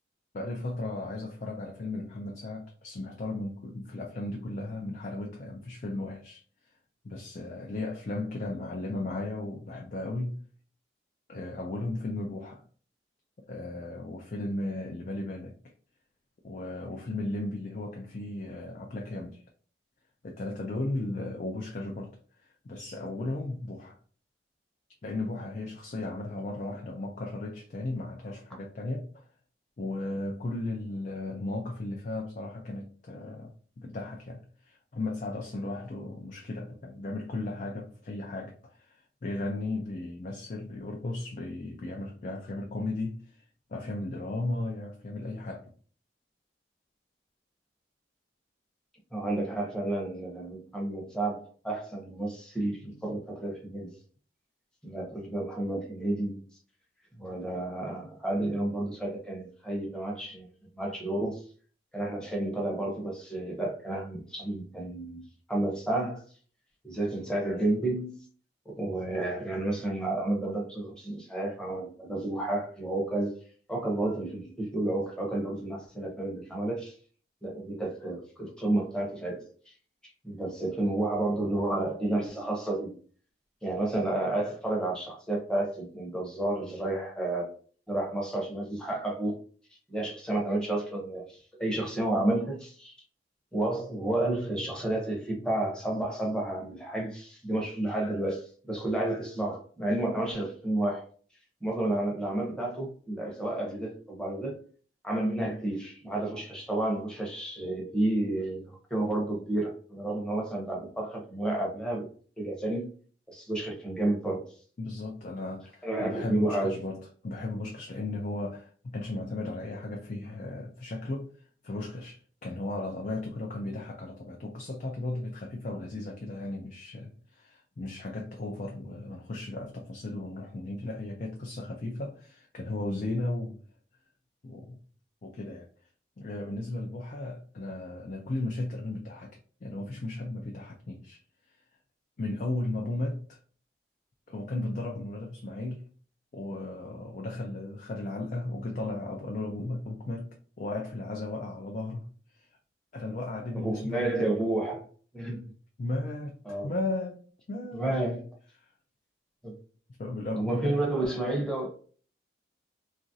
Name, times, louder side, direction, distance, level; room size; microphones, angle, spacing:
voice 1, 0.3-6.4 7.0-10.4 11.3-12.6 13.4-15.6 16.4-19.4 20.2-24.0 25.0-29.2 29.8-43.4 43.7-45.7 52.8-53.1 114.8-133.6 134.4-134.8 135.2-135.7 136.2-141.2 142.2-143.4 144.3-145.8 146.3-152.5 152.9-154.3 155.8-157.2 157.5-157.9 158.6-158.7 159.9-160.8, left 2 dB, 45° left, 0.4 m, -35 dB
voice 2, 49.1-53.9 54.8-56.4 57.2-60.5 60.8-61.4 61.9-65.2 65.5-66.2 66.8-68.2 68.7-73.3 73.7-76.9 77.4-79.5 80.2-82.9 83.6-87.5 87.9-89.3 89.9-92.9 93.5-101.0 101.6-104.6 105.0-112.1 112.4-112.8 113.3-114.4 115.8-116.8 153.5-154.8 155.1-155.4 156.5-156.7 157.7-158.2 159.4-159.5 160.3-161.7, right 1 dB, 5° left, 0.8 m, -31 dB
2.9 x 2.5 x 2.7 m
head